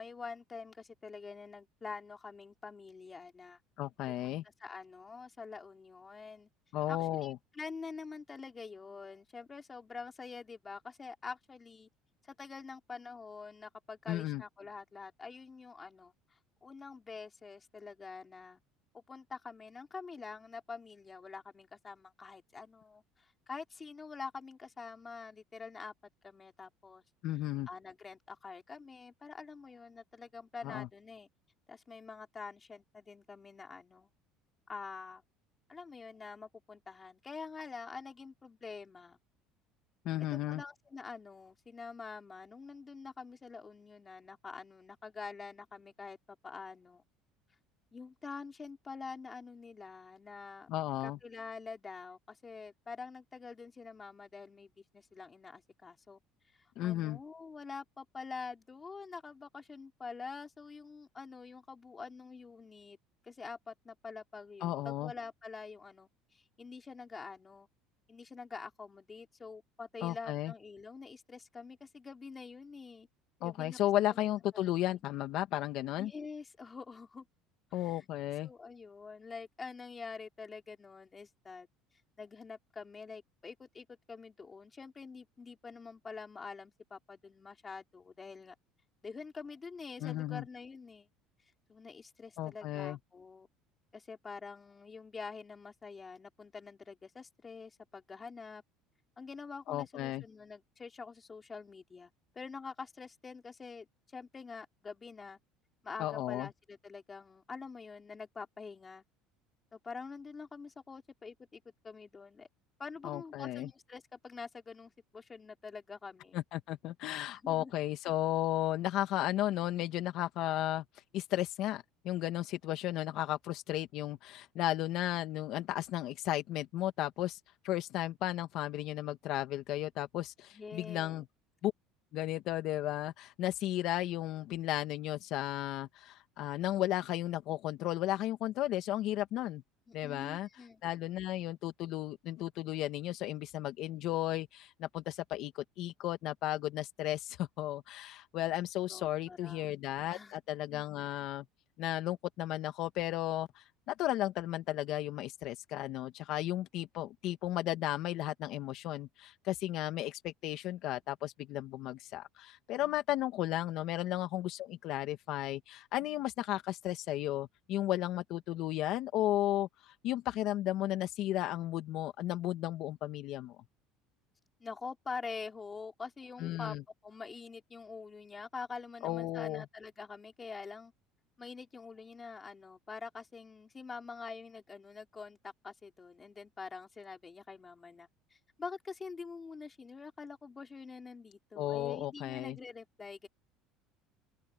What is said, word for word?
May one time kasi talaga na nagplano kaming pamilya na Okey. pupunta sa ano, sa La Union. Actually, Oh. plan na naman talaga 'yun. Siyempre sobrang saya 'di ba, kasi actually sa tagal ng panahon nakapag-college Mm. na ako lahat-lahat, ayun yung ano, unang beses talaga na pupunta kami ng kami lang na pamilya. Wala kaming kasamang kahit ano, kahit sino wala kaming kasama, literal na apat kami tapos, Mhm. ah, nag-rent a car kami para alam mo 'yun, na talagang Oo. planado na, eh. Ta's may mga transient na din kami na ano, ah, alam mo 'yun, na mapupuntahan. Kaya nga lang ang naging problema eto pa Mhm. lang sina ano, sina mama nung nandun na kami sa La Union na, naka-ano, nakagala na kami kahit papaano, yung transient pala na ano nila, na Oo. kakilala daw kasi parang nagtagal dun sina mama dahil may business silang inaasikaso. Ano, Mhm. wala pa pala dun, nakabakasyon pala. So yung ano, yung kabuuan nung unit, kasi apat na palapag yun, 'pag Oo. wala pala yung ano, hindi siya nag-aano, hindi siya nag-a-accommodate. So patay lahat Okey. ng ilaw, na-stress kami kasi gabi na yun, eh, gabi Okey. na So, kasi wala kami kayong nasa tutuluyan, tama ba, parang gano'n? Yes, oo. Okey. So ayun, like ang nangyari talaga nun is that naghanap kami, like paikot-ikot kami doon. Siyempre hindi hindi pa naman pala maalam si papa dun masyado dahil nga dahilan kami dun, eh, sa lugar Mhm. na yun, eh. So na-stress talaga Okey. ako, kasi parang yung biyahe na masaya napunta lang talaga sa stress, sa paghahanap. Ang ginawa kong Okey. resolution nun, nag-search ako sa social media, pero nakaka-stress din kasi siyempre nga gabi na, maaga pala Oo. sila talagang alam mo yun, na nagpapahinga. So parang nandun lang kami sa kotse, paikot-ikot kami dun, like paano ba mababawasan Okey. yung stress kapag nasa ganong sitwasyon na talaga kami? Okey. So, nakakaano 'no, medyo nakaka-stress nga yung gano'ng sitwasyon 'no, nakaka-frustrate yung lalo na nung ang taas ng excitement mo tapos first time pa ng family niyo na mag-travel kayo tapos Yes. biglang boom, ganito 'di ba? Nasira yung pinlano niyo sa, ah, ng wala kayong nakokontrol. Wala kayong kontrol, eh, so ang hirap nun, 'di ba? Mm. Lalo na yung tutulu yung tutuluyan ninyo, so imbes na mag-enjoy, napunta sa paikot-ikot, napagod, na-stress. So, well, I'm so sorry to Sobra. hear that at talagang, Mm. ah, nalungkot naman ako pero natural lang naman talaga yung ma-stress ka ano, 'tsaka yung tipo tipong madadamay lahat ng emosyon kasi nga may expectation ka tapos biglang bumagsak. Pero matanong ko lang 'no, meron lang akong gustong i-clarify. Ano yung mas nakaka-stress sa'yo, yung walang matutuluyan o yung pakiramdam mo na nasira ang mood mo na mood ng buong pamilya mo? Naku, pareho. Kasi yung Hmm. papa ko mainit yung ulo niya, kakalma naman sana Oh. talaga kami kaya lang mainit yung ulo niya na ano, para kasing si mama nga yung nag-ano, nag-contact kasi dun and then parang sinabi niya kay mama na, "Bakit kasi hindi mo muna shinure, akala ko ba sure na nandito?" Eh, Oh, hindi nga okey. nagre-reply, ga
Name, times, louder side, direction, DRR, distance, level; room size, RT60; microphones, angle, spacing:
voice 1, 0.0-3.6 4.1-6.5 6.9-11.9 12.3-18.6 18.9-25.9 26.2-27.0 27.7-31.3 31.7-34.1 34.7-35.2 35.7-39.2 40.3-47.0 47.9-50.7 51.0-56.2 56.8-63.0 63.2-67.7 68.1-73.1 73.4-73.8 74.1-74.4 74.9-75.1 75.9-77.3 77.7-78.0 78.4-81.7 82.2-88.5 89.0-91.1 91.7-93.5 93.9-98.6 99.2-103.9 104.1-105.4 105.8-109.0 109.7-112.5 112.8-116.4 117.3-117.7 130.5-131.2 139.9-140.8 148.9-149.7 150.1-150.3 150.7-150.8 174.6-176.7 177.0-180.9 181.4-193.3, left 5 dB, 15° left, 4.9 m, -46 dB
voice 2, 3.8-4.4 6.7-7.4 14.1-14.4 27.2-27.7 30.6-30.9 40.0-40.6 50.7-51.2 56.8-57.2 64.6-65.1 70.0-70.5 73.4-76.1 77.7-78.5 90.0-90.4 92.4-93.0 99.7-100.2 106.0-106.5 113.0-113.7 116.3-120.8 121.1-127.4 127.6-131.3 131.6-131.7 132.1-139.6 139.9-140.5 140.8-151.5 151.8-169.7 170.0-173.6 176.4-176.8 179.0-179.6 191.6-192.6, left 14 dB, 50° left, 2.3 m, -34 dB
open air
cardioid pair, 155°, 0 cm